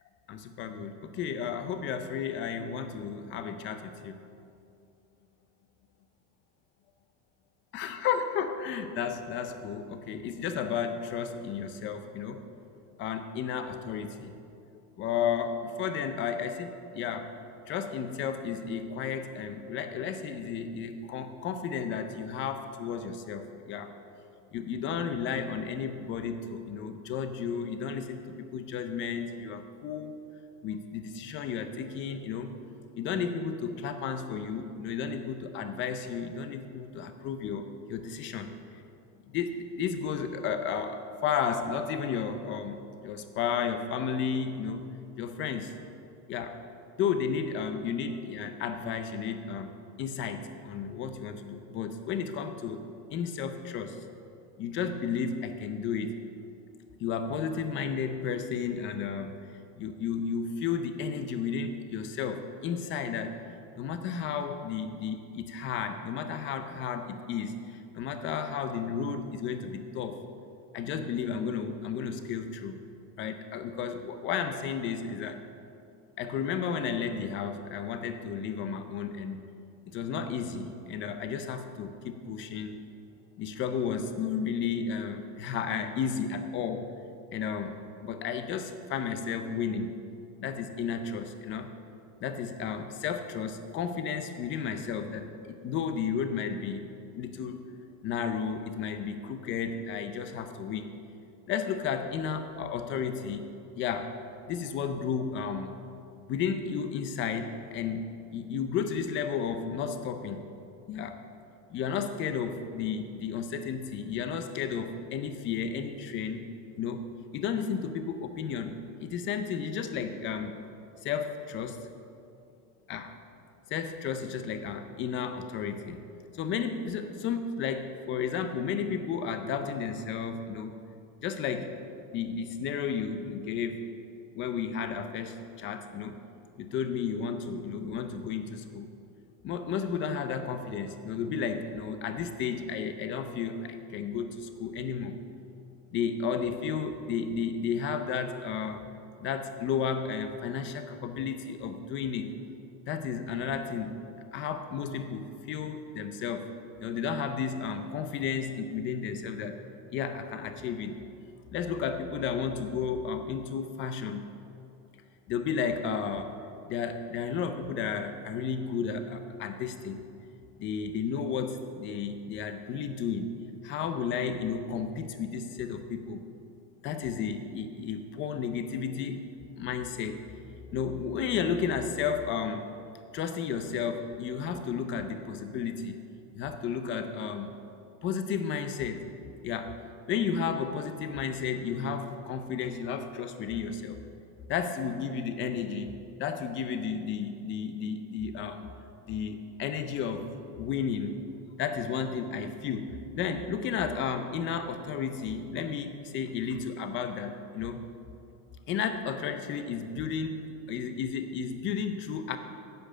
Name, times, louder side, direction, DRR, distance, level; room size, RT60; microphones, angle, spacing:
voice 1, 0.3-4.2 7.7-12.4 13.0-14.3 15.0-17.3 17.7-23.9 24.5-30.1 30.6-32.5 32.9-38.5 39.3-44.8 45.2-45.7 46.3-46.6 47.0-49.7 50.0-52.8 53.1-54.0 54.6-56.1 57.0-59.3 59.8-63.4 63.7-70.2 70.7-72.8 73.2-75.4 76.2-79.4 79.9-82.8 83.4-86.9 87.3-87.7 88.0-89.9 90.4-91.7 92.2-96.9 97.1-97.6 98.0-100.9 101.5-103.4 103.8-104.1 104.5-105.7 106.3-108.0 108.3-110.4 110.9-111.2 111.7-116.4 116.8-117.0 117.3-120.5 121.0-121.9 122.9-123.1 123.7-126.0 126.3-130.7 131.2-131.7 132.1-133.8 134.3-136.1 136.6-138.9 139.4-145.2 145.9-148.9 149.2-152.3 152.9-154.0 154.3-156.5 156.8-159.6 159.9-160.9 161.5-164.3 165.3-166.3 166.6-170.0 170.6-173.3 173.6-176.2 176.8-179.3 179.6-180.3 180.7-182.6 183.1-186.0 186.3-187.5 188.0-189.0 189.4-189.7 190.1-194.0 194.5-195.9 196.2-198.7 199.1-200.2 200.6-201.2 201.6-207.9 208.7-212.4, left 7 dB, 35° left, 8 dB, 0.6 m, -33 dB
8.8 x 7.9 x 6.4 m, 2.5 s
cardioid pair, 165°, 36 cm